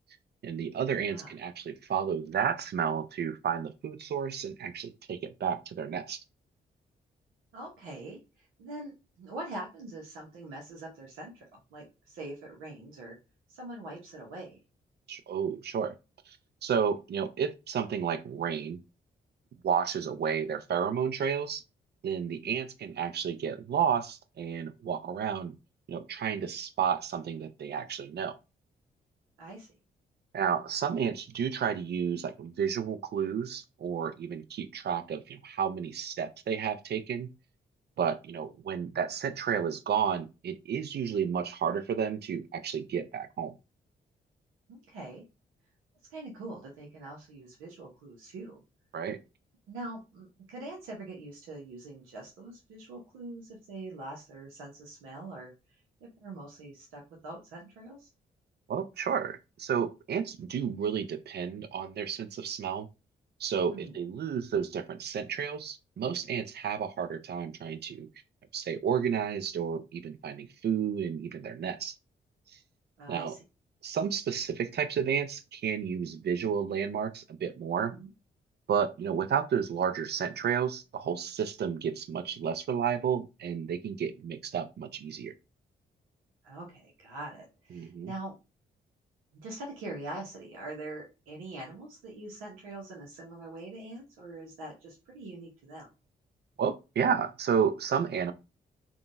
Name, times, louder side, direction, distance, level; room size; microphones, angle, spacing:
voice 1, 0.4-6.2 15.1-15.9 16.3-16.4 16.6-18.8 19.6-21.6 22.0-25.5 25.9-28.3 30.3-37.3 38.0-43.5 48.9-49.2 58.7-62.9 63.4-68.1 68.5-71.9 73.1-73.4 73.8-77.9 78.7-85.3 87.7-88.1 96.6-98.3, right 7 dB, 55° right, 0.5 m, -31 dB
voice 2, 7.5-13.2 13.5-14.6 29.4-29.7 44.7-45.2 46.1-48.6 49.7-58.1 63.7-63.9 73.0-73.4 77.9-78.1 86.4-88.3 89.3-95.9, right 2 dB, 85° right, 0.8 m, -43 dB
3.6 x 2.3 x 2.4 m
hypercardioid pair, 45°, 21 cm